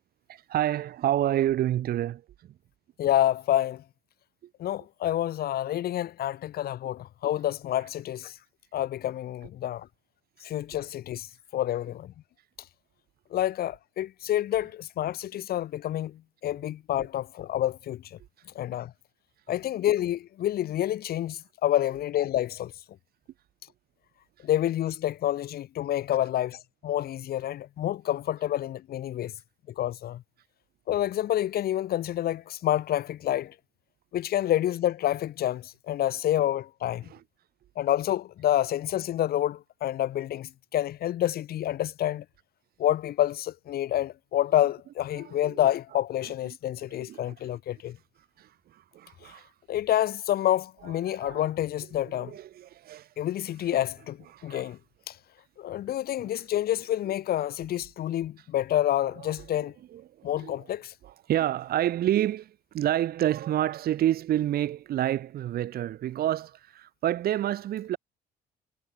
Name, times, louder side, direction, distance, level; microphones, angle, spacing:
voice 1, 0.3-2.2 37.0-37.2 45.2-45.7 46.2-46.3 46.9-47.3 48.4-49.5 50.8-51.5 52.0-53.1 54.3-54.7 59.2-60.6 61.0-68.0, right 12 dB, 65° right, 4.4 m, -29 dB
voice 2, 3.0-3.8 4.6-8.4 8.7-9.9 10.4-11.3 11.5-12.1 13.3-18.2 18.5-18.9 19.5-22.7 24.4-29.3 29.8-30.2 30.9-33.5 34.1-37.1 37.8-42.2 42.8-48.0 49.7-52.3 53.2-54.2 54.4-54.8 55.1-55.2 55.6-59.7 60.2-60.9, left 12 dB, 65° left, 7.6 m, -28 dB
cardioid pair, 110°, 17 cm